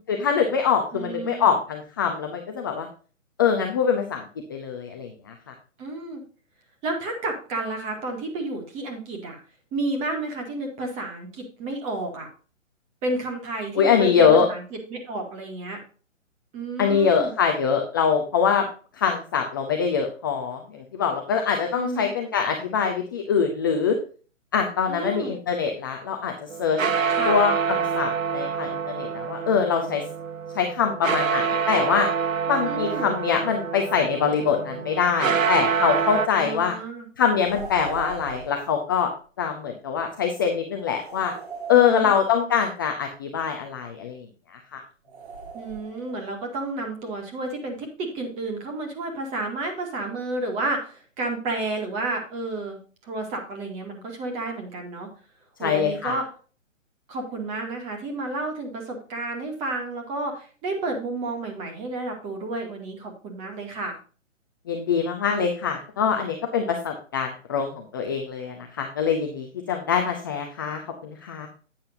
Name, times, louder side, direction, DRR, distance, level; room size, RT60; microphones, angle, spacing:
voice 1, 0.1-2.9 3.4-4.2 4.5-5.3 13.8-14.5 16.8-18.7 19.0-24.0 24.5-26.9 27.3-30.0 30.5-32.1 32.5-36.7 37.2-39.1 39.4-41.3 41.7-44.2 44.7-44.8 55.6-56.2 64.7-71.5, left 7 dB, 15° left, 3 dB, 0.6 m, -24 dB
voice 2, 0.9-1.5 5.8-6.2 6.8-9.4 9.7-12.3 13.0-15.8 16.5-17.3 21.8-22.1 24.9-25.3 27.1-27.4 32.6-33.1 36.4-37.1 41.7-42.1 45.5-55.1 55.6-56.3 57.1-64.0, right 2 dB, 15° right, 3 dB, 2.0 m, -31 dB
sound 1, 26.5-36.3, right 6 dB, 80° right, 0.9 m, -26 dB
sound 2, 37.4-38.7 41.0-42.4 45.1-46.2, right 5 dB, 50° right, 2.7 m, -38 dB
10.0 x 8.9 x 2.6 m, 0.38 s
hypercardioid pair, 150°, 39 cm